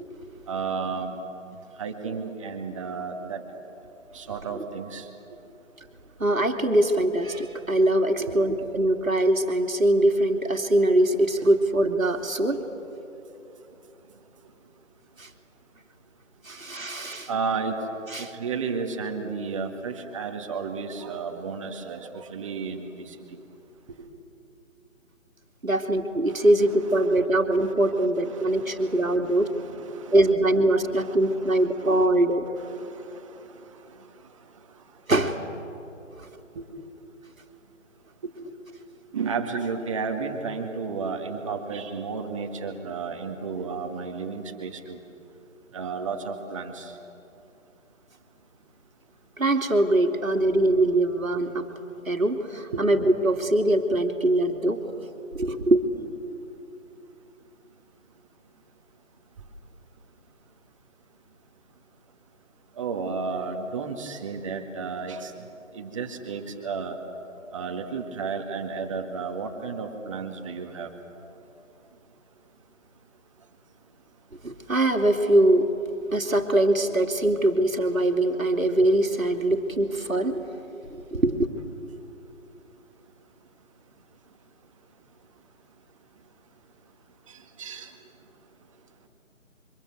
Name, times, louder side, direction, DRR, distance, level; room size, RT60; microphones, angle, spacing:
voice 1, 0.5-1.2 1.8-3.4 4.1-5.1 8.2-8.3 16.5-16.6 17.3-17.8 18.2-23.4 26.3-26.5 27.1-27.3 27.6-27.9 28.2-30.2 30.8-32.1 32.6-33.4 36.6-36.7 38.2-38.3 39.1-45.0 45.7-46.9 52.7-52.8 62.8-65.3 65.7-67.0 67.5-70.9 87.3-87.9, right 5 dB, 25° right, 4 dB, 2.0 m, -33 dB
voice 2, 6.2-12.7 15.2-15.3 16.4-17.3 18.1-18.3 25.6-29.6 30.1-32.5 35.1-35.4 36.2-36.3 49.4-51.7 52.0-54.8 55.3-55.8 74.4-75.7 76.1-80.5 80.9-81.5, right 1 dB, 85° right, 4 dB, 2.8 m, -22 dB
28.0 x 25.0 x 8.0 m, 2.9 s
figure-of-eight pair, 155°, 40 cm